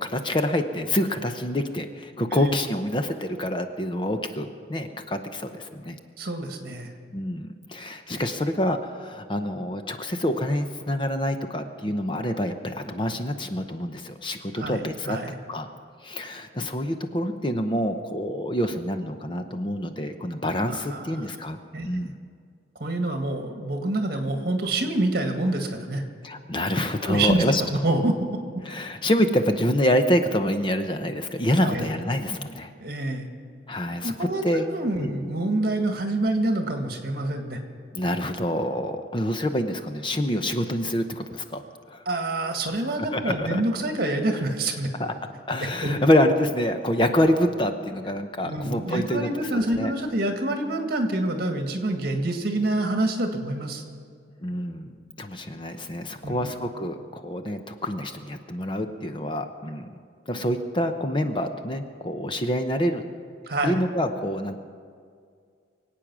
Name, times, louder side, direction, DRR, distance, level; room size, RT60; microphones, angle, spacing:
voice 1, 0.0-6.0 7.1-15.2 15.5-15.7 16.0-21.6 21.8-22.1 26.2-27.6 28.6-32.7 33.7-34.7 35.0-35.1 37.9-41.6 41.9-42.0 43.0-43.6 45.0-45.1 45.5-49.5 49.8-49.9 54.4-59.9 60.3-63.0 63.6-64.6, left 1 dB, 25° left, 7 dB, 0.7 m, -26 dB
voice 2, 6.2-6.9 14.5-15.4 20.6-21.2 21.7-22.0 22.8-26.0 27.1-27.4 27.8-28.4 31.6-31.9 32.8-33.3 34.0-37.6 42.1-44.9 45.8-46.0 48.4-53.8 56.2-56.5 63.5-63.9, right 2 dB, 55° right, 4 dB, 1.8 m, -27 dB
24.5 x 8.7 x 6.1 m, 2.1 s
head